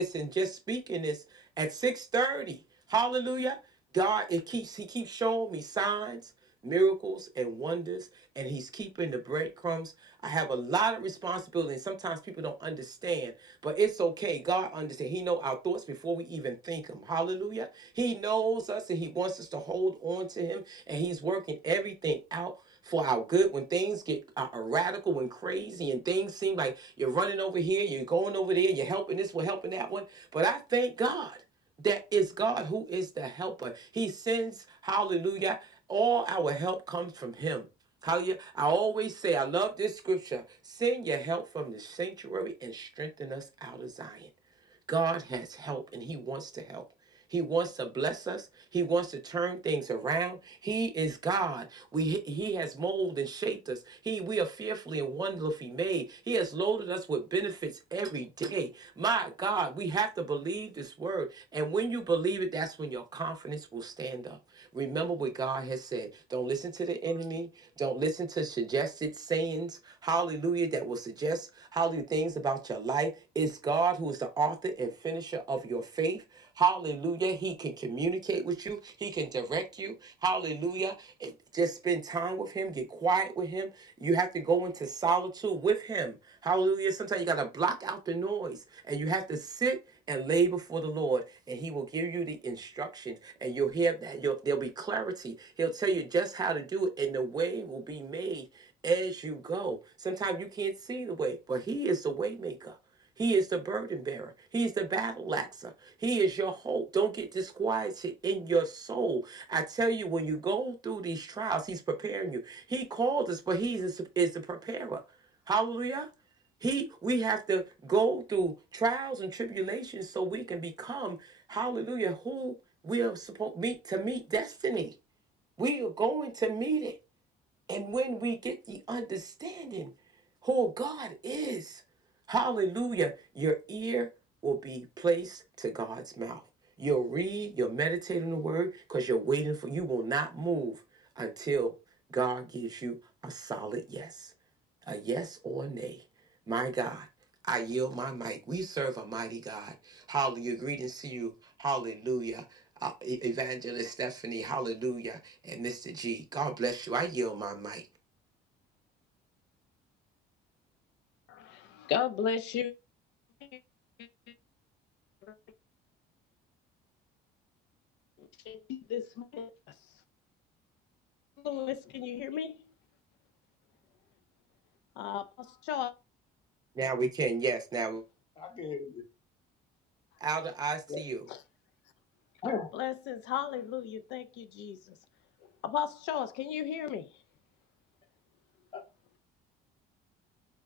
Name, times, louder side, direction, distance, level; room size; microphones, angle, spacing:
voice 1, 0.0-2.6 2.9-3.6 3.9-6.2 6.6-22.5 22.8-31.4 31.8-37.7 38.0-44.3 44.9-46.8 47.3-89.8 90.1-102.8 103.2-115.0 115.5-116.1 116.6-122.5 122.8-124.9 125.6-126.9 127.7-129.9 130.4-131.8 132.3-134.1 134.4-136.4 136.8-140.8 141.2-141.7 142.1-143.0 143.2-144.3 144.9-146.0 146.5-147.1 147.4-151.3 151.6-157.9 176.8-178.0 180.2-181.2, right 4 dB, 20° right, 0.6 m, -31 dB
voice 2, 161.3-162.7 165.3-165.4 168.5-169.5 171.4-172.6 175.0-175.3 175.7-175.9 181.3-181.4 182.7-184.8 185.6-187.1, left 9 dB, 80° left, 0.4 m, -34 dB
voice 3, 178.4-179.0 180.9-181.0 182.4-182.7 188.7-188.8, left 5 dB, 30° left, 0.7 m, -36 dB
4.4 x 2.1 x 2.3 m
cardioid pair, 125°, 18 cm